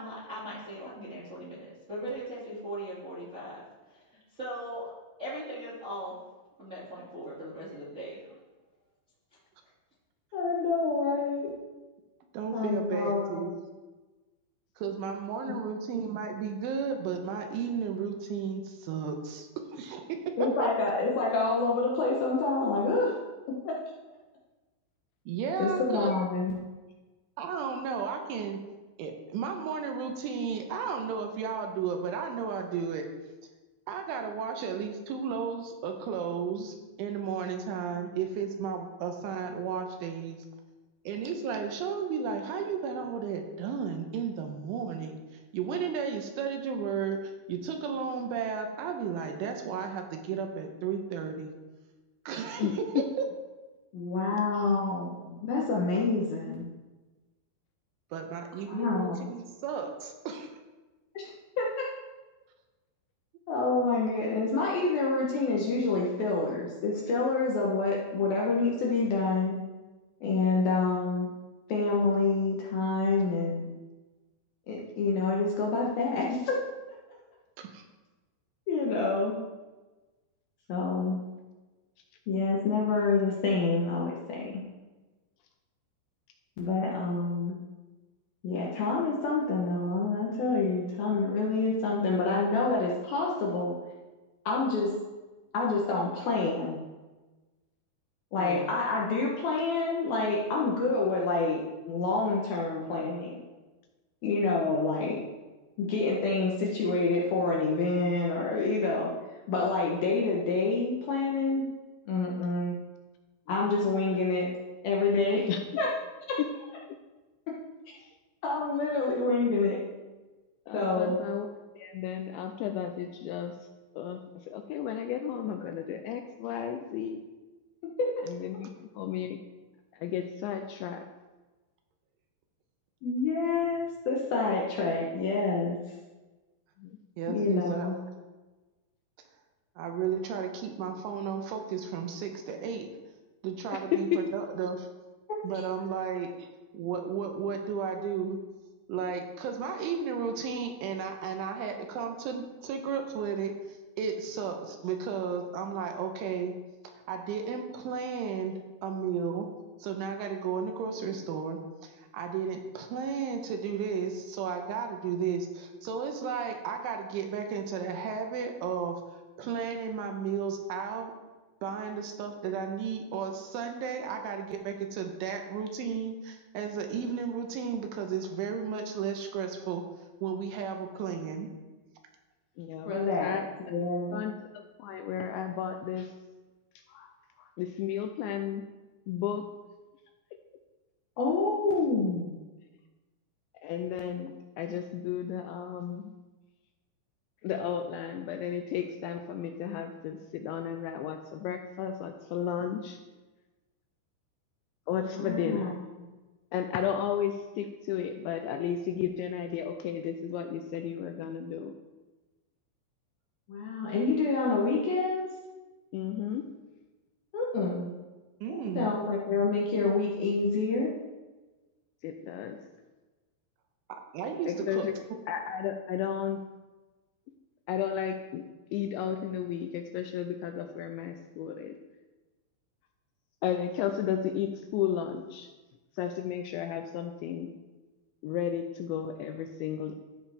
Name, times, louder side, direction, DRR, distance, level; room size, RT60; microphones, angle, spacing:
voice 1, 0.0-4.9 5.2-6.2 6.6-8.4, right 1 dB, 35° right, -7 dB, 1.1 m, -39 dB
voice 2, 10.3-11.5 12.5-13.5 15.5-15.6 20.4-23.2 23.6-23.8 25.6-26.5 53.9-56.7 58.7-59.3 61.1-61.3 61.6-61.7 63.5-69.6 70.2-71.3 71.7-73.7 74.7-76.6 78.7-79.4 80.7-81.2 82.3-84.6 86.6-87.6 88.4-93.8 94.5-94.9 95.5-96.8 98.3-101.6 101.9-103.4 104.2-105.2 105.8-109.1 109.5-111.7 112.1-112.8 113.5-114.5 114.8-115.5 115.8-115.9 116.3-116.4 118.4-119.8 120.7-121.2 133.0-135.8 137.3-138.0 182.8-183.4 183.7-184.2 191.2-192.4 205.0-205.7 213.5-215.2 217.3-217.9 218.8-220.9, left 3 dB, 70° left, -3 dB, 2.4 m, -28 dB
voice 3, 12.3-13.5 14.8-20.1 20.6-20.7 25.3-26.1 27.4-28.6 29.0-33.1 33.9-40.5 41.1-45.2 45.5-51.5 52.3-53.3 58.1-60.5 77.6-77.8 137.2-137.9 139.8-142.9 143.4-144.9 145.4-146.5 146.7-148.4 148.9-156.5 157.1-158.5 158.8-159.5 159.8-161.6 162.1-169.0 169.4-171.1 171.6-179.8 180.2-181.5 218.4-218.9 224.1-224.9, right 6 dB, 80° right, 4 dB, 3.4 m, -33 dB
voice 4, 98.4-98.8 113.5-113.6 115.5-115.6 120.7-121.5 121.7-123.6 123.9-124.2 124.5-127.2 128.3-129.4 129.9-131.0 136.8-136.9 143.7-144.0 182.6-183.4 184.1-184.3 184.8-186.1 186.9-187.1 187.6-188.6 189.1-189.4 193.6-196.1 197.4-203.0 204.9-205.8 206.5-211.7 215.9-216.4 222.0-222.6 224.5-224.9 225.3-226.4 227.7-228.4 228.7-231.8 233.4-235.5 236.0-237.5 238.2-239.9, left 9 dB, 85° left, 5 dB, 2.7 m, -33 dB
13.0 x 8.7 x 3.5 m, 1.2 s
omnidirectional pair, 5.7 m